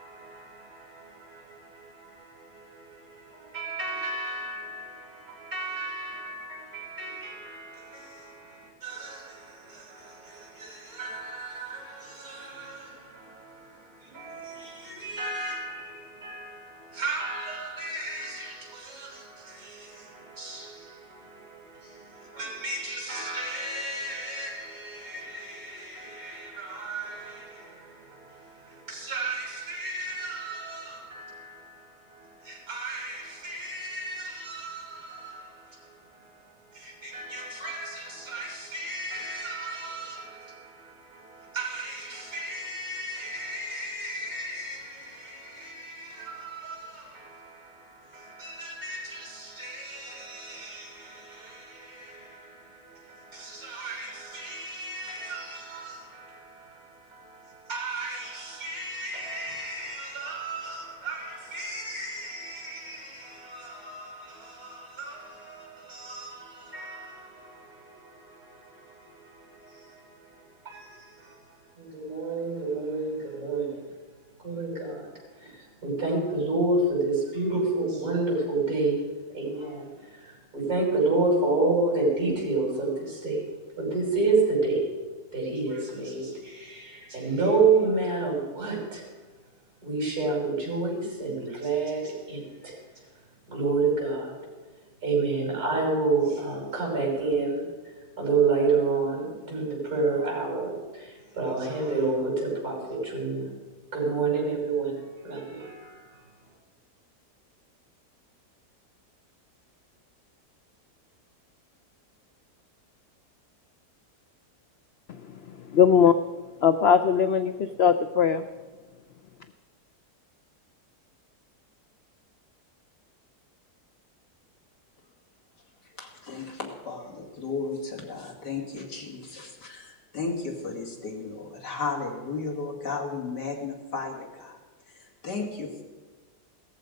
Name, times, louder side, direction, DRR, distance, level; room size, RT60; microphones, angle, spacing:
voice 1, 0.0-73.9 74.4-84.9 85.3-89.1 89.8-94.5 95.0-103.5 103.9-106.5, right 3 dB, 55° right, -2 dB, 6.7 m, -31 dB
voice 2, 115.1-116.2 116.6-118.5, left 7 dB, 65° left, 9 dB, 0.6 m, -21 dB
voice 3, 126.0-134.6 134.9-135.8, left 4 dB, 85° left, 0 dB, 3.0 m, -34 dB
18.0 x 14.0 x 5.2 m, 1.3 s
omnidirectional pair, 1.8 m